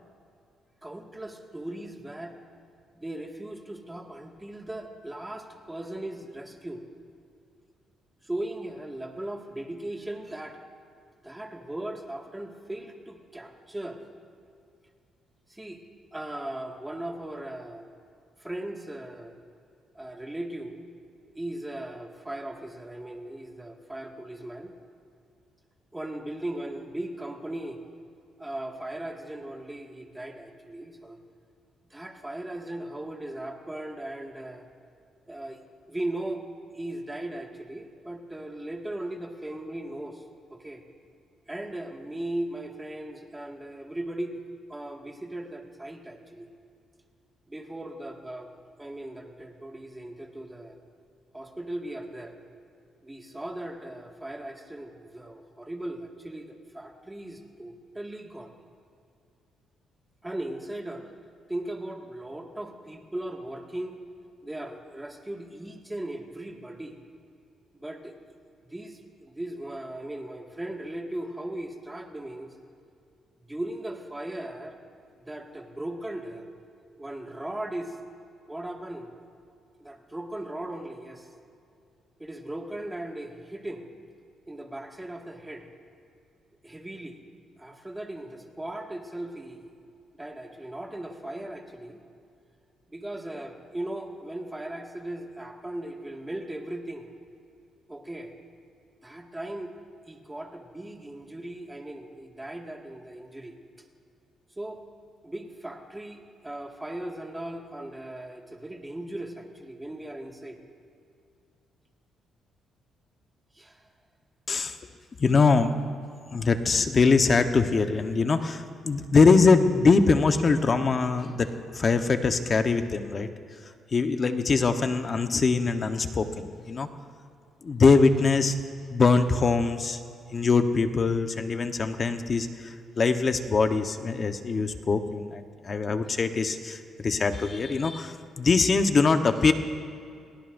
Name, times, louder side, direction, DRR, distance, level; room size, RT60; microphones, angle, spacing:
voice 1, 0.8-2.4 2.9-6.8 8.2-10.6 11.2-14.0 15.5-15.8 16.1-17.9 18.4-19.3 19.9-20.9 21.3-24.7 25.9-27.8 28.4-31.2 31.9-34.7 35.3-35.6 35.9-36.4 36.7-40.2 40.5-40.8 41.5-44.4 44.7-46.5 47.5-48.5 48.8-50.8 51.3-52.4 53.0-58.5 60.2-61.1 61.5-64.0 64.4-67.0 67.7-68.1 68.6-72.5 73.4-74.8 75.1-76.5 77.0-78.0 78.5-79.2 79.8-81.3 82.2-83.9 84.5-85.7 86.6-87.2 87.6-89.7 90.1-92.0 92.9-97.1 97.9-98.3 99.0-99.7 100.0-103.5 104.6-104.8 105.2-110.6 113.5-113.9, right 1 dB, 10° right, 2 dB, 1.9 m, -38 dB
voice 2, 115.2-115.8 116.3-123.3 123.9-126.9 127.6-128.6 128.9-130.0 130.3-132.5 133.0-139.5, left 4 dB, 40° left, 7 dB, 1.1 m, -23 dB
28.5 x 19.0 x 2.6 m, 2.4 s
cardioid pair, 90°, 0 cm